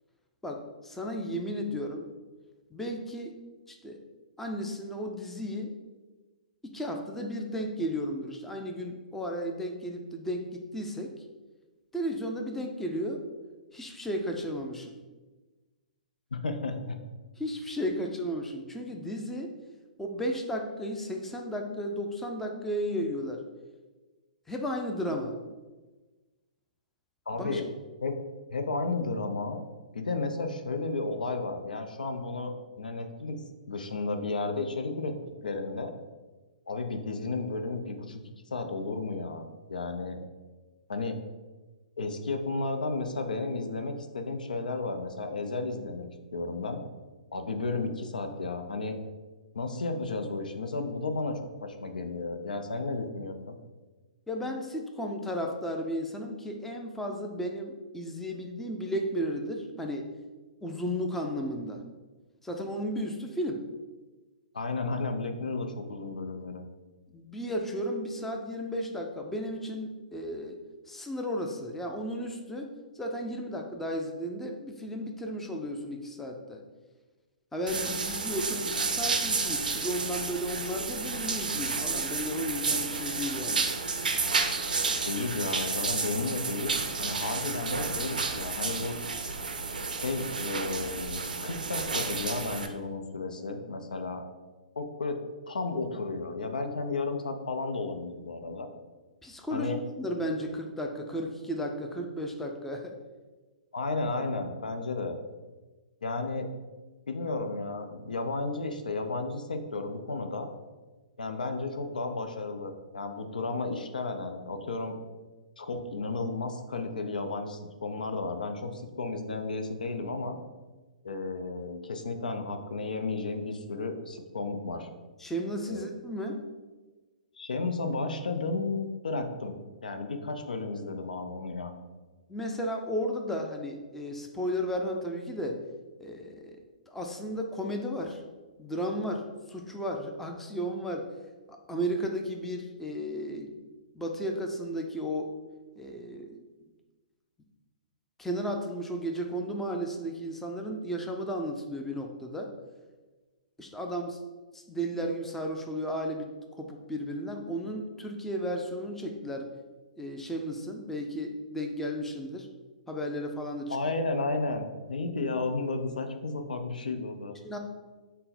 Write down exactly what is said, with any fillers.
Bak sana yemin ediyorum, belki işte annesine o diziyi iki haftada bir denk geliyorumdur. İşte aynı gün o araya denk gelip de denk gittiysek televizyonda bir denk geliyor. Hiçbir şey kaçırmamışım. Hiçbir şey kaçırmamışım. Çünkü dizi o beş dakikayı seksen dakikaya, doksan dakikaya yayıyorlar. Hep aynı drama. Abi Başka... hep, hep aynı drama. Bir de mesela şöyle bir olay var. Yani şu an bunu yine Netflix dışında bir yerde içerik ürettiklerinde abi bir dizinin bölümü bir buçuk iki saat olur mu ya? Yani hani eski yapımlardan mesela benim izlemek istediğim şeyler var. Mesela Ezel izlemek istiyorum ben. Abi bölüm iki saat ya. Hani nasıl yapacağız o işi? Mesela bu da bana çok saçma geliyor. Yani sen ne düşünüyorsun? Ya ben sitcom taraftarı bir insanım ki en fazla benim izleyebildiğim Black Mirror'dır. Hani uzunluk anlamında. Zaten onun bir üstü film. Aynen aynen Black Mirror da çok uzun bölümleri. Bir açıyorum bir saat yirmi beş dakika. Benim için e, sınır orası. Yani onun üstü zaten yirmi dakika daha izlediğinde bir film bitirmiş oluyorsun iki saatte. Ha ben izliyorsun iki saat izleyeyim. Bir ondan böyle onlarca bölüm izleyeyim falan. Böyle o yüzden bir şey değil yani. İyi ya. Bana benim de değil. Hani harbiden de böyle bir şey. Hani bu şey kırk dakikadır ya bence onun süresi mesela. Çok böyle tam oturuyor. Ya belki hani yarım saat falan da olabilir bu arada. Hani Psikolojiktir bence kırk dakika, kırk iki dakika, kırk beş dakika. aynen aynen bence de. Yani bilmiyorum ya. Yabancı işte yabancı sektör bu konuda yani bence çok daha başarılı. Yani bu drama işlemeden atıyorum çok inanılmaz kaliteli yabancı sitcomlar da var. Ben çok sitcom izleyen birisi değilim ama eee, kesinlikle hani hakkını yemeyeceğim bir sürü sitcom var. Shameless izledin mi? Shameless'a başladım, bıraktım. Yani birkaç bölüm izledim abi onu ya. Mesela orada da hani e, spoiler vermem tabii ki de e, aslında komedi var, dram var, suç var, aksiyon var. A- Amerika'daki bir e, batı yakasındaki o e, kenara atılmış o gecekondu mahallesindeki insanların yaşamı da anlatılıyor bir noktada. İşte adam deliler gibi sarhoş oluyor, aile bir kopuk birbirinden. Onun Türkiye versiyonunu çektiler e, Shameless'ın. Belki denk gelmişsindir. Haberlere falan da çıkıyor. Aynen aynen. Neydi ya onun adı saçma sapan bir şeydi o da.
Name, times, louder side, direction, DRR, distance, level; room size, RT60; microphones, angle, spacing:
voice 1, 0.4-2.1 2.7-3.4 3.7-4.0 4.4-5.8 6.6-11.2 11.9-13.2 13.7-14.9 17.4-19.5 20.0-23.4 24.5-25.4 27.3-27.6 54.3-60.1 60.6-61.8 62.4-63.6 67.1-70.6 70.9-76.6 77.5-83.7 99.2-103.0 125.2-126.4 132.3-135.6 136.0-136.6 136.9-138.2 138.6-141.1 141.5-143.6 143.9-145.4 145.8-146.4 148.2-152.5 153.6-154.2 154.5-159.5 160.0-162.5 162.9-163.8 167.4-167.6, equal, 5° left, 2 dB, 0.4 m, -34 dB
voice 2, 16.3-17.0 27.3-27.7 28.0-28.2 28.5-29.7 29.9-33.4 33.7-35.2 35.4-35.9 36.7-38.2 38.5-39.4 39.7-40.2 40.9-41.2 42.0-46.8 47.3-49.0 49.5-53.6 64.5-66.7 85.0-89.0 90.0-94.2 94.8-95.2 95.5-98.7 99.5-99.8 103.7-105.2 106.0-106.5 107.1-110.5 111.2-115.0 115.6-120.4 121.0-124.9 125.7-125.9 127.4-129.6 129.8-131.7 163.7-167.4, left 3 dB, 80° left, 6 dB, 0.5 m, -33 dB
Person Showering, 77.7-92.7, right 4 dB, 85° right, 0.5 m, -31 dB
5.3 x 2.1 x 4.1 m, 1.2 s
hypercardioid pair, 125°, 4 cm